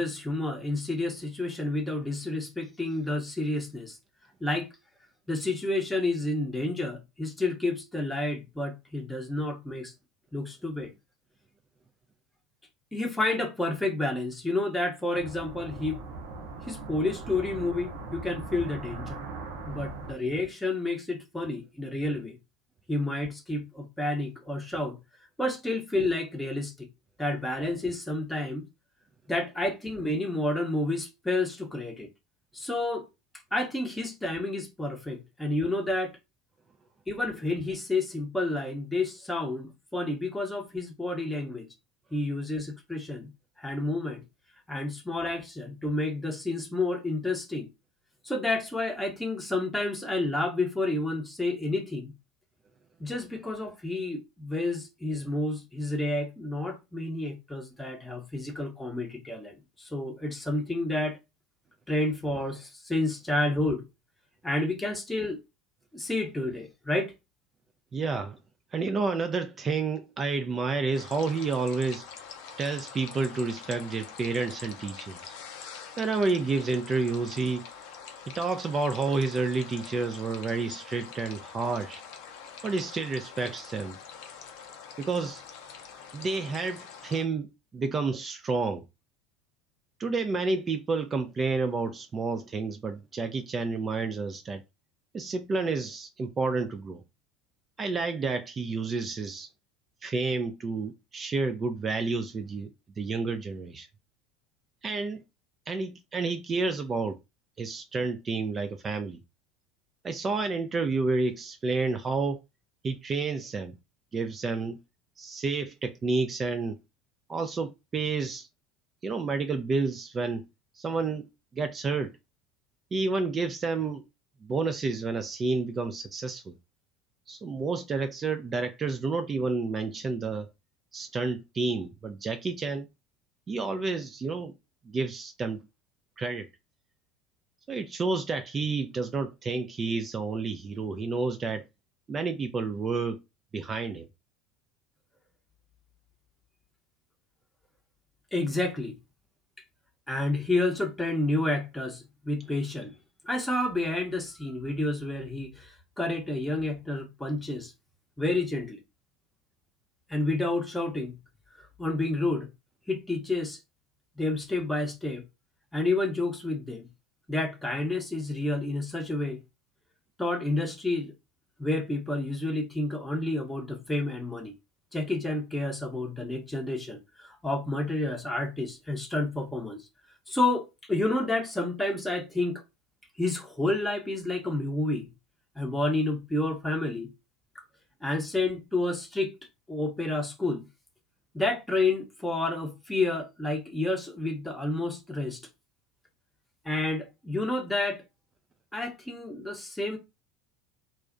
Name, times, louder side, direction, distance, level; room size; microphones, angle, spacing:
voice 1, 0.0-4.0 4.4-4.7 5.3-9.9 10.3-10.9 12.9-16.0 16.6-19.2 19.6-22.4 22.9-25.0 25.4-26.9 27.2-28.7 29.3-32.1 32.5-33.1 33.5-36.2 37.1-41.7 42.1-43.3 43.6-44.2 44.7-47.7 48.2-52.1 53.0-61.2 61.9-63.8 64.4-65.4 65.9-67.1 148.3-149.0 150.1-153.0 153.2-157.7 158.2-158.8 160.1-161.2 161.6-162.5 162.9-163.6 164.2-165.3 165.7-166.9 167.3-169.4 170.2-171.1 171.6-174.5 174.9-179.9 180.3-182.6 183.2-185.1 185.6-187.1 188.0-189.4 189.7-190.7 191.3-195.4 196.6-198.0 198.7-200.0, left 2 dB, 10° left, 0.7 m, -30 dB
sound 1, 15.1-20.1, right 4 dB, 75° right, 0.6 m, -40 dB
voice 2, 67.9-68.4 68.7-72.0 72.6-75.3 76.0-77.7 78.3-82.0 82.6-84.0 85.0-85.4 86.1-88.8 90.0-94.6 95.1-97.0 97.8-99.5 100.0-102.7 103.0-103.9 104.8-105.2 105.7-107.2 107.6-109.2 110.0-112.4 112.8-113.7 114.1-114.8 115.2-116.8 117.3-118.5 119.0-120.4 120.8-121.3 121.6-122.1 122.9-124.0 124.4-126.5 127.3-130.5 130.9-132.9 133.5-134.5 134.9-135.6 136.2-136.5 137.7-141.6 142.1-143.2 143.5-144.1, right 4 dB, 30° right, 0.3 m, -30 dB
sound 2, 70.9-87.2, left 6 dB, 65° left, 0.5 m, -45 dB
2.4 x 2.1 x 2.4 m
hypercardioid pair, 80°, 0 cm